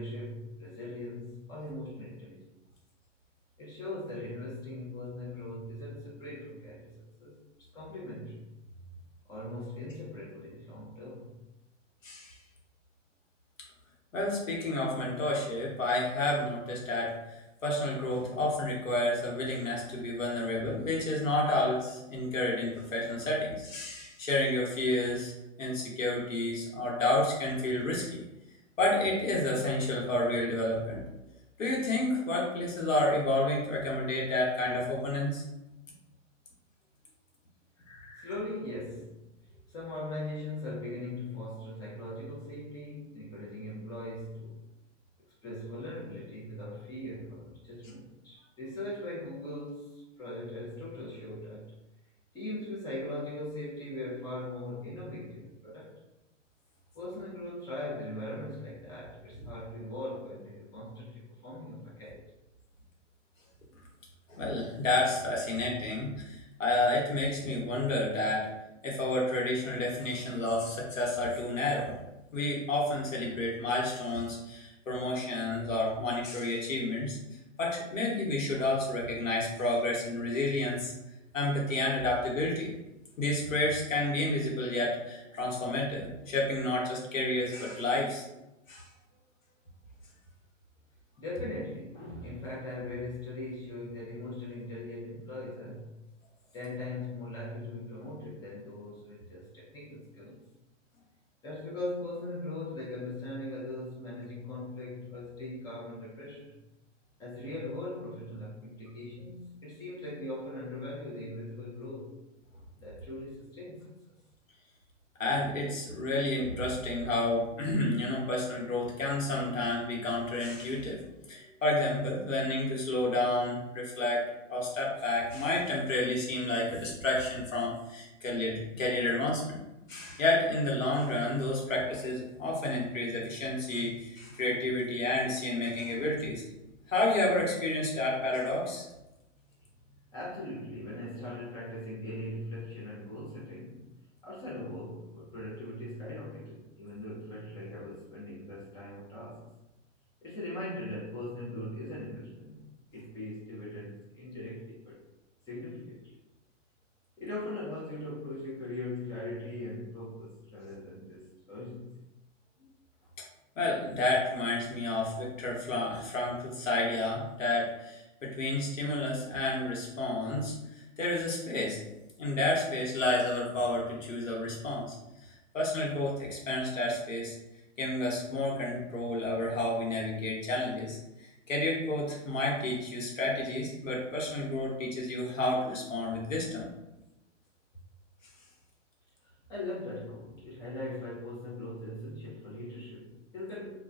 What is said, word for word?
resilience, or emotional intelligence. It shows that investing in personal growth isn't separate from career success, it's complementary, almost inseparable in the long term. Well, speaking of mentorship, I have noticed that personal growth often requires a willingness to be vulnerable, which is not always encouraged in professional settings. Sharing your fears, insecurities, or doubts can feel risky, but it is essential for real development. Do you think workplaces are evolving to accommodate that kind of openness? Slowly, yes. Some organizations are beginning to foster psychological safety, encouraging employees to express vulnerability without fear or judgment. Research by Google's Project Aristotle showed that teams with psychological safety were far more innovative and productive. Personal growth thrives in environments like that. It's hard to evolve when you're constantly performing a facade. Well, that's fascinating. Uh, it makes me wonder that if our traditional definitions of success are too narrow, we often celebrate milestones, promotions, or monetary achievements, but maybe we should also recognize progress in resilience, empathy, and adaptability. These traits can be invisible yet transformative, shaping not just careers but lives. Definitely. In fact, I've read studies showing that emotionally intelligent employees are ten times more likely to be promoted than those with just technical skills. That's because personal growth, like understanding others, managing conflict, or staying calm under pressure, has real world professional implications. It seems like we often undervalue the invisible growth that truly sustains success. And it's really interesting how you know personal growth can sometimes be counterintuitive. For example, learning to slow down, reflect, or step back might temporarily seem like a distraction from career, career advancement. Yet, in the long run, those practices often increase efficiency, creativity, and decision making abilities. Have you ever experienced that paradox? Absolutely. When I started practicing daily reflection and goal setting outside of work, my productivity skyrocketed, even though it felt like I was spending less time on tasks. It's a reminder that personal growth isn't invisible. It pays dividends indirectly but significantly. It often allows you to approach a career with clarity and purpose rather than just urgency. Well, that reminds me of Viktor Fra- Frankl's idea that between stimulus and response, there is a space. In that space lies our power to choose our response. Personal growth expands that space, giving us more control over how we navigate challenges. Career growth might teach you strategies, but personal growth teaches you how to respond with wisdom. I love that quote. It highlights why personal growth is essential for leadership. Look at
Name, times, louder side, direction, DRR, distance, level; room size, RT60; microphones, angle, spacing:
voice 1, 0.0-2.4 3.6-8.4 9.3-11.4 38.2-39.2 39.7-44.6 45.4-51.7 52.3-55.9 56.9-62.2 91.2-96.0 96.5-100.4 101.4-106.6 107.2-112.1 112.8-113.9 140.1-143.9 144.2-149.5 150.2-152.6 152.9-155.0 155.5-156.2 157.2-161.9 189.5-193.7, left 1 dB, 10° left, -6 dB, 0.5 m, -40 dB
voice 2, 12.0-12.3 14.1-25.3 25.6-28.2 28.8-31.0 31.6-35.4 37.9-38.3 64.3-68.5 68.8-71.9 72.3-77.2 77.6-80.9 81.3-82.7 83.2-88.2 88.7-88.8 115.2-121.0 121.3-124.2 124.5-129.6 129.9-136.4 136.9-138.9 163.6-170.5 171.0-171.8 172.2-175.0 175.5-177.3 177.8-186.7, left 2 dB, 85° left, -2 dB, 1.0 m, -30 dB
2.3 x 2.2 x 2.4 m, 0.95 s
hypercardioid pair, 125°, 38 cm